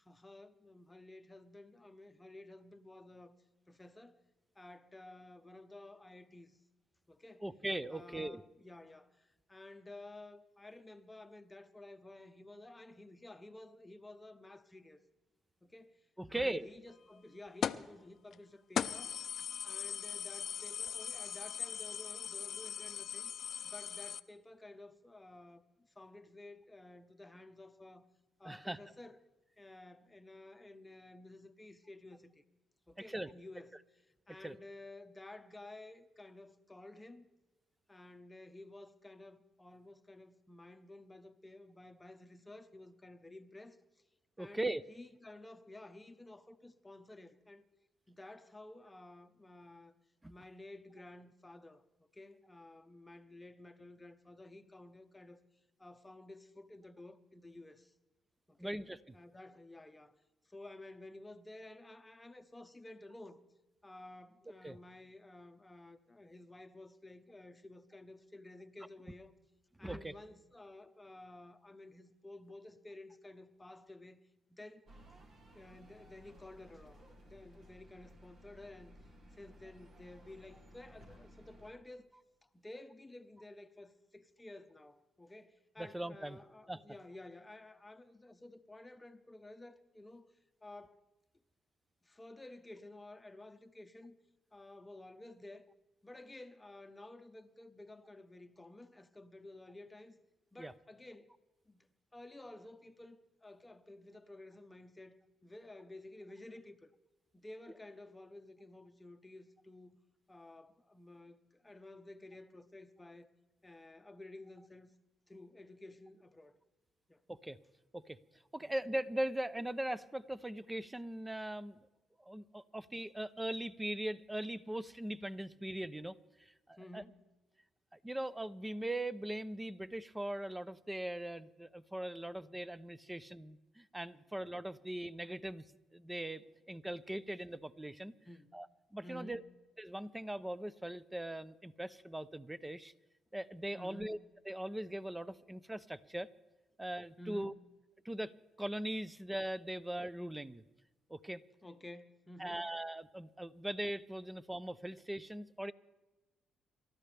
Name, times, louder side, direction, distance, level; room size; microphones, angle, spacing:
voice 1, 0.0-3.3 3.7-4.2 4.5-6.6 7.1-7.4 7.9-15.0 15.6-16.0 16.3-19.2 19.6-23.3 23.6-28.0 28.4-29.2 29.6-32.4 32.9-33.8 34.3-37.3 37.9-43.8 44.4-44.6 44.9-47.6 48.1-49.9 50.3-55.4 55.8-57.9 58.5-58.8 59.1-60.1 60.4-63.4 63.8-69.3 69.8-74.2 74.5-74.9 75.5-78.9 79.3-82.1 82.4-90.2 90.6-91.0 92.0-94.2 94.5-95.7 96.0-100.2 100.5-101.3 101.7-106.9 107.3-109.9 110.3-113.3 113.6-114.9 115.3-116.5 117.1-117.2 118.6-118.7 126.8-127.2 138.2-138.5 139.0-139.4 143.7-144.2 147.2-147.6 151.6-152.7, left 2 dB, 15° left, 0.9 m, -53 dB
voice 2, 7.4-8.4 16.2-16.7 28.4-28.8 33.1-33.3 34.4-34.6 44.4-44.8 50.2-50.3 58.6-59.0 64.6-64.8 69.8-70.1 85.8-86.4 86.7-86.8 100.6-100.7 117.3-117.6 117.9-118.2 118.5-121.8 122.2-126.1 126.7-127.0 127.9-135.6 135.9-138.1 138.5-138.7 138.9-139.4 139.8-142.9 143.3-144.2 144.5-146.3 146.8-147.5 148.0-150.6 151.1-151.4 152.4-155.7, right 1 dB, 10° right, 0.7 m, -40 dB
sound 1, 17.6-17.9 18.3-18.4 18.8-24.2, left 8 dB, 60° left, 0.6 m, -39 dB
sound 2, 74.8-81.7, equal, 60° right, 2.6 m, -58 dB
29.5 x 13.5 x 3.4 m
cardioid pair, 90°, 0 cm